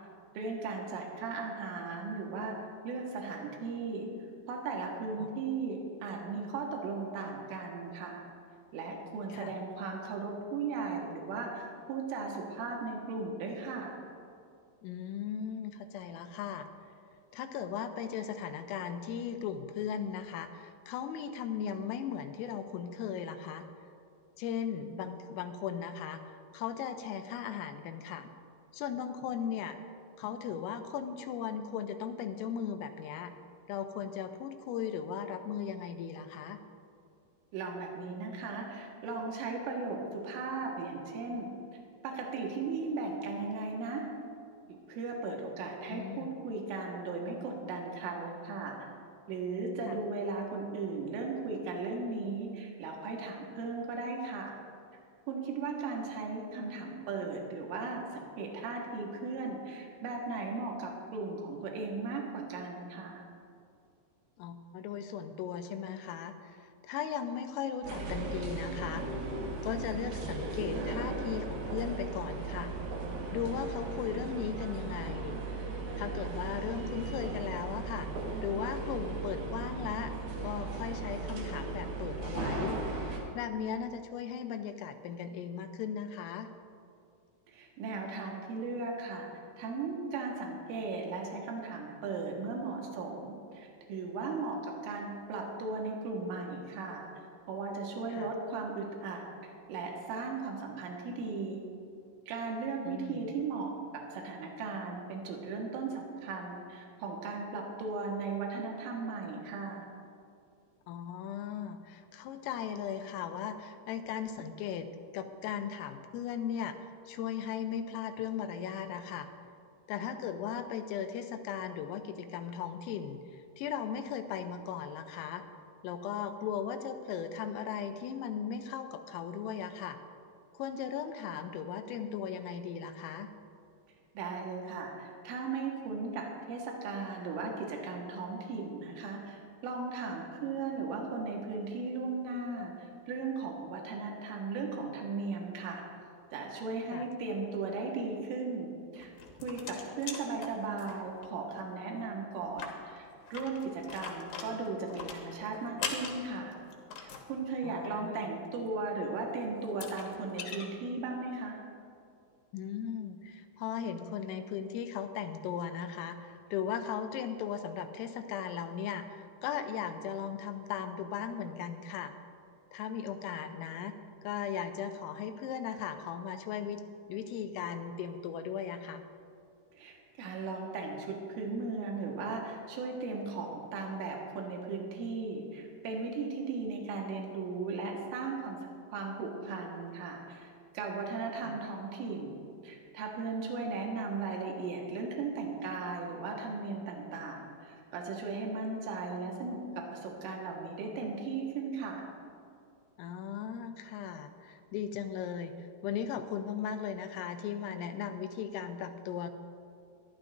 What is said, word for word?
เรื่องการจ่ายค่าอาหารหรือว่าเลือกสถานที่เพราะแต่ละพื้นที่อาจมีข้อตกลงต่างกันค่ะและควรแสดงค่ะความเคารพผู้ใหญ่หรือว่าพูดจาสุภาพในกลุ่มด้วยค่ะ อืมเข้าใจแล้วค่ะถ้าเกิดว่าไปเจอสถานการณ์ที่กลุ่มเพื่อนนะคะเขามีธรรมเนียมไม่เหมือนที่เราคุ้นเคยล่ะคะเช่นบางบางคนนะคะเขาจะแชร์ค่าอาหารกันค่ะส่วนบางคนเนี่ยเขาถือว่าคนชวนควรจะต้องเป็นเจ้ามือแบบเนี้ยเราควรจะพูดคุยหรือว่ารับมือยังไงดีล่ะคะลองแบบนี้นะคะ ลองใช้ประโยคสุภาพอย่างเช่น ปกติที่นี่แบ่งกันยังไงนะ เพื่อเปิดโอกาสอืให้พูดมคุยกันโดยไม่กดดันใครค่ะหรือจะดูเวค่ะ ลาคนอื่นเริ่มคุยกันเรื่องนี้แล้วค่อยถามเพิ่มก็ได้ค่ะ คุณคิดว่าการใช้คำถามเปิดหรือว่าสังเกตท่าทีเพื่อนแบบไหนเหมาะกับกลุ่มของตัวเองมากกว่ากันค่ะ อ๋อโดยส่วนตัวใช่ไหมคะ ถ้ายังไม่ค่อยรู้จักกันดีนะคะ ก็จะเลือกสังเกตท่าทีของเพื่อนไปก่อนค่ะ ดูว่าเขาคุยเรื่องนี้กันยังไง ถ้าเกิดว่าเริ่มคุ้นเคยกันแล้วอะค่ะหรือว่ากลุ่มเปิดกว้างแล้วก็ค่อยใช้คำถามแบบเปิดเอาไว้ แบบนี้น่าจะช่วยให้บรรยากาศเป็นกันเองมากขึ้นนะคะ แนวทางที่เลือกค่ะทั้งการสังเกตและใช้คำถามเปิดเมื่อเหมาะสมถือว่าเหมาะกับการปรับตัวในกลุ่มใหม่ค่ะเพราะว่าจะช่วยลดค่ะความอึดอัดและสร้างความสัมพันธ์ที่ดีการเลือกอืวิธีที่ม เหมาะกับสถานการณ์เป็นจุดเริ่มต้นสำคัญของการปรับตัวในวัฒนธรรมใหม่ค่ะ อ๋อเข้าใจเลยค่ะว่าไอ้การสังเกตกับการถามเพื่อนเนี่ยช่วยให้ไม่พลาดเรื่องมารยาทอะค่ะแต่ถ้าเกิดว่าไปเจอเทศกาลหรือว่ากิจกรรมท้องถิ่นที่เราไม่เคยไปมาก่อนล่ะคะแล้วก็กลัวว่าจะเผลอทำอะไรที่มันไม่เข้ากับเขาด้วยอะค่ะควรจะเริ่มถามหรือว่าเตรียมตัวยังไงดีล่ะคะได้เลยค่ะ ถ้าไม่คุ้นกับเทศกาลหรือว่ากิจกรรมท้องถิ่นนะคะ ลองถามเพื่อนหรือว่าคนในพื้นที่ล่วงหน้าเรื่องของวัฒนธรรมเรื่องของธรรมเนียมค่ะ จะช่วยให้เตค่ะ รียมตัวได้ดีขึ้น คุยกับเพื่อนสบายๆขอคำแนะนำก่อนร่วมกิจกรรมก็ดูจะเป็นธรรมชาติมากขึ้นค่ะ คุณเคยอ๋อ อยากลองแต่งตัวหรือว่าเตรียมตัวตามคนในพื้นที่บ้างไหมคะ อืมพอเห็นคนในพื้นที่เขาแต่งตัวนะคะหรือว่าเขาเตรียมตัวสำหรับเทศกาลแล้วเนี่ยก็อยากจะลองทำตามดูบ้างเหมือนกันค่ะถ้ามีโอกาสนะก็อยากจะขอให้เพื่อนนะคะเขามาช่วยวิวิธีการเตรียมตัวด้วยอะค่ะการลองแต่งชุดพื้นเมืองหรือว่าช่วยเตรียมของตามแบบคนในพื้นที่เป็นวิธีที่ดีในการเรียนรู้และสร้างความสัมความผูกพันค่ะกับวัฒนธรรมท้องถิ่นถ้าเพื่อนช่วยแนะนำรายละเอียดเรื่องเครื่องแต่งกายหรือว่าธรรมเนียมต่างๆก็จะช่วยให้มั่นใจและสนุกกับประสบการณ์เหล่านี้ได้เต็มที่ขึ้นค่ะอ๋อค่ะดีจังเลยวันนี้ขอบคุณมากๆเลยนะคะที่มาแนะนำวิธีการปรับตัว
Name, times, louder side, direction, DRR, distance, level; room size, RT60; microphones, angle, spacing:
voice 1, 0.4-2.6 2.8-4.1 4.5-8.2 8.7-14.0 37.5-41.5 42.0-44.1 44.7-48.8 49.3-54.6 55.3-63.2 87.5-89.3 89.6-97.1 97.5-101.6 102.3-109.9 134.2-145.8 146.3-149.1 149.4-156.6 157.0-161.6 179.7-188.6 188.9-192.4 192.6-202.1, right 4 dB, 80° right, 0 dB, 4.0 m, -37 dB
voice 2, 14.8-16.7 17.3-23.7 24.4-28.3 28.7-29.8 30.2-33.3 33.7-36.6 45.9-46.3 49.9-50.0 64.4-69.1 69.6-72.7 73.3-75.4 76.0-78.1 78.4-80.1 80.4-82.8 83.4-86.5 98.1-98.3 102.8-103.3 110.9-114.9 115.1-116.8 117.1-119.3 119.9-125.5 125.8-130.0 130.6-133.3 146.9-147.1 157.6-158.3 162.5-172.1 172.7-174.0 174.2-176.8 177.1-179.1 191.4-191.6 203.0-209.3, left 8 dB, 90° left, 8 dB, 3.4 m, -37 dB
sound 1, 67.8-83.2, right 3 dB, 60° right, 2.7 m, -37 dB
Old Padlock, 149.0-151.3 151.6-151.7 152.0-152.1 152.5-157.3 159.1-159.2 159.6-160.7, left 6 dB, 70° left, 3.3 m, -41 dB
23.5 x 12.0 x 2.6 m, 2.4 s
omnidirectional pair, 5.8 m